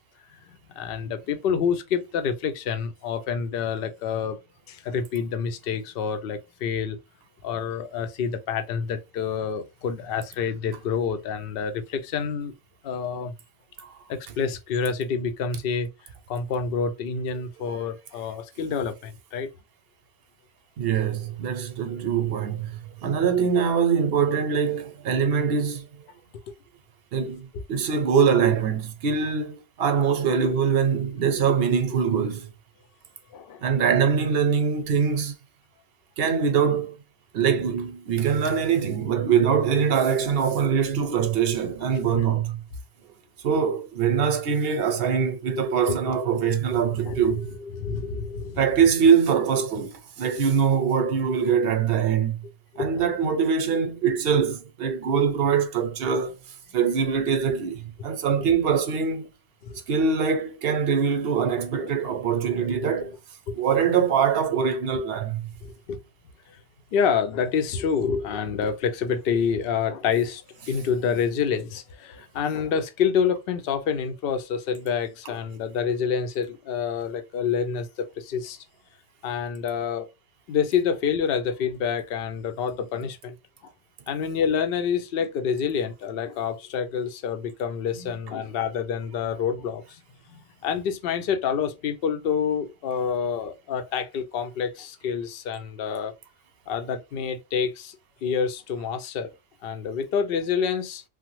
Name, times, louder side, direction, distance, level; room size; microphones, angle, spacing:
voice 1, 0.3-4.4 4.7-7.0 7.4-12.5 12.8-13.3 14.1-19.6 26.5-26.6 27.5-27.6 33.3-33.6 36.2-36.3 42.1-42.2 45.9-46.0 46.3-48.7 52.7-53.0 59.6-59.8 61.8-61.9 63.0-63.1 63.5-63.6 65.6-66.0 66.5-66.6 66.9-78.6 79.2-80.1 80.5-83.4 83.6-83.7 84.1-90.0 90.3-96.1 96.7-99.3 99.6-101.0, left 6 dB, 65° left, 0.7 m, -28 dB
voice 2, 20.8-25.9 27.1-32.5 33.6-35.4 36.2-37.0 37.3-42.6 43.4-47.5 48.6-52.4 52.8-56.3 56.7-59.3 59.9-63.1 63.5-65.5 88.0-88.1, right 7 dB, 70° right, 0.8 m, -23 dB
3.1 x 2.1 x 3.0 m
omnidirectional pair, 1.1 m